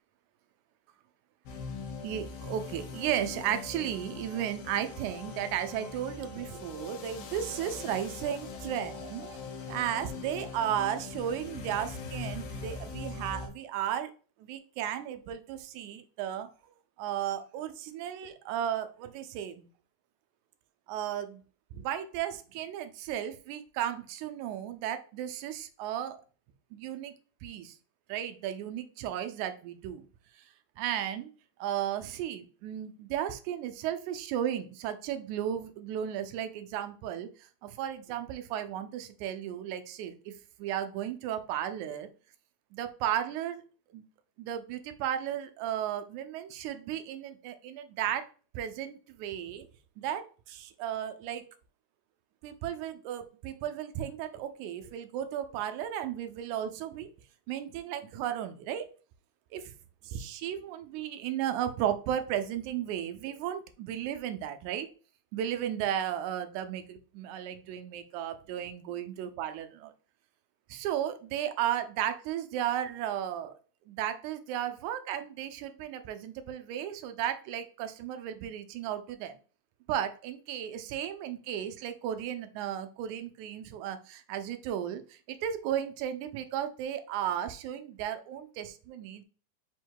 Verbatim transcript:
Ye- okay, yes, actually, even I think that as I told you before, like this is rising trend as they are showing their skin. They we have we are we can able to see the uh, original uh, what they say uh, by their skin itself we come to know that this is a unique piece, right? The unique choice that we do. And uh, see, mm, their skin itself is showing such a glow glowness. Like example, uh, for example, if I want to s- tell you, like say if we are going to a parlor, the parlor the beauty parlor uh, women should be in a, in a that present way that uh, like people will uh, people will think that okay, if we'll go to a parlor and we will also be maintain like her only, right? If she won't be in a, a proper presenting way, we won't believe in that, right? Believe in the uh, the make uh, like doing makeup, doing going to parlor and all. So they are, that is their uh, that is their work, and they should be in a presentable way so that like customer will be reaching out to them. But in case same in case like korean uh, korean creams, uh, as you told, it is going trendy because they are showing their own testimony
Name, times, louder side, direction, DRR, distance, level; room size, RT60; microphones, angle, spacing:
sound 1, 1.5-13.5, left 4 dB, 75° left, 1.2 m, -42 dB
voice 1, 2.0-14.1 14.5-16.5 17.0-19.7 20.9-21.4 21.7-26.2 26.7-27.1 27.4-27.8 28.1-30.1 30.4-30.5 30.8-31.3 31.6-40.3 40.6-42.1 42.7-43.6 43.9-44.0 44.4-48.2 48.5-49.7 50.0-51.5 52.4-57.1 57.5-58.9 59.5-59.7 60.0-64.9 65.3-69.9 70.7-73.5 73.9-79.4 79.9-89.2, right 10 dB, 90° right, 9 dB, 2.0 m, -34 dB
5.3 x 2.2 x 4.5 m, 0.38 s
omnidirectional pair, 3.3 m